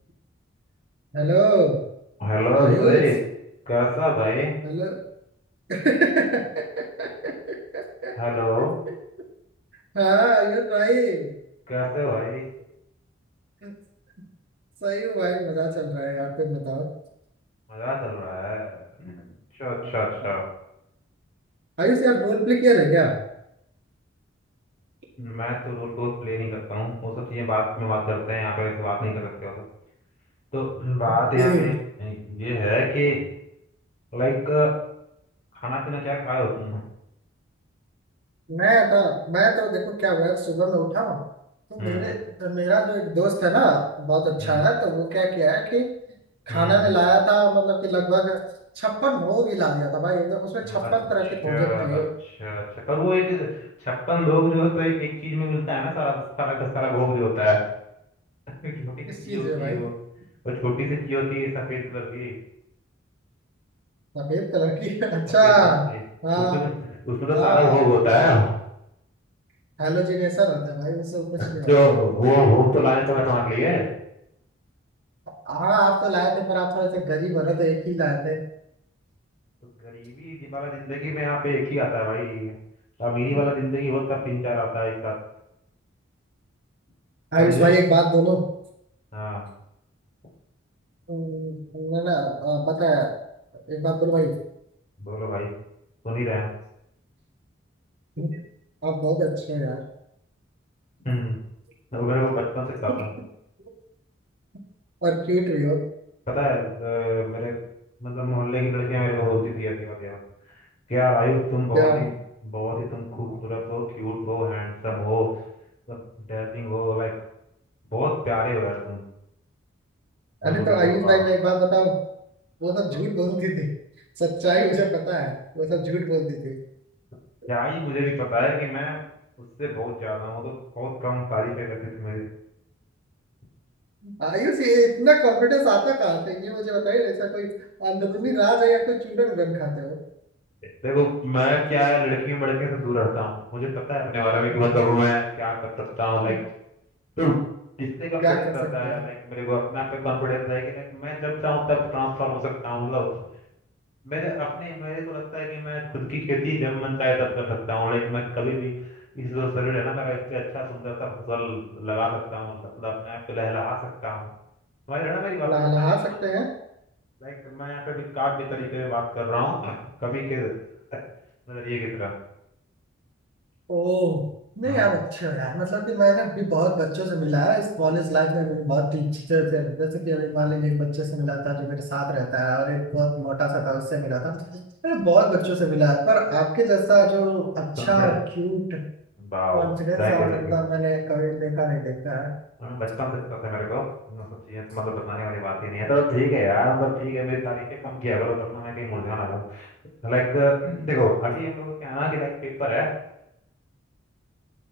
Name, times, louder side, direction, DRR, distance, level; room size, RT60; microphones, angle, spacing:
voice 1, 1.1-1.8 2.5-3.0 4.6-5.0 5.7-6.6 7.0-8.1 8.9-9.0 9.9-11.3 13.6-13.7 14.8-16.8 21.8-23.1 31.3-31.7 38.5-41.2 41.7-45.9 46.5-48.4 48.8-52.1 59.1-59.8 64.1-65.9 66.2-66.6 67.3-67.8 69.8-71.9 75.5-78.4 87.3-88.4 91.1-93.1 93.7-94.3 98.2-98.4 98.8-99.8 105.0-105.8 111.7-112.0 120.4-122.0 122.6-123.7 124.2-126.6 134.0-137.5 137.8-140.0 144.5-144.7 146.3-146.4 148.2-149.0 165.4-166.5 173.7-174.3 174.6-188.9 189.5-192.3, right 2 dB, 55° right, -4 dB, 2.5 m, -22 dB
voice 2, 2.2-3.1 3.7-4.5 8.1-8.8 11.7-12.5 17.7-19.3 19.6-20.5 25.2-29.6 30.5-31.7 32.0-33.2 34.1-34.7 35.6-36.8 41.8-42.1 44.4-44.6 46.5-46.9 50.6-50.9 51.2-57.6 58.6-59.9 60.6-62.3 65.4-66.0 66.4-66.7 67.0-68.5 71.4-73.9 79.8-82.5 83.0-85.1 87.4-87.8 89.1-89.5 95.0-95.5 96.0-96.5 101.0-101.4 101.9-103.1 106.3-107.6 108.0-110.2 110.9-112.1 112.4-115.3 115.9-116.0 116.3-117.1 117.9-119.0 120.4-121.2 127.5-129.0 129.6-132.2 140.8-146.3 147.2-147.3 147.8-153.0 154.0-158.7 159.1-163.8 164.0-164.3 164.9-165.7 167.2-170.5 170.9-171.0 171.5-172.1 174.6-174.9 187.8-188.2 189.2-189.7 190.0-190.6 192.6-193.8 194.1-199.7 200.0-202.9, left 1 dB, 35° left, -4 dB, 4.7 m, -25 dB
9.5 x 7.3 x 5.9 m, 0.76 s
head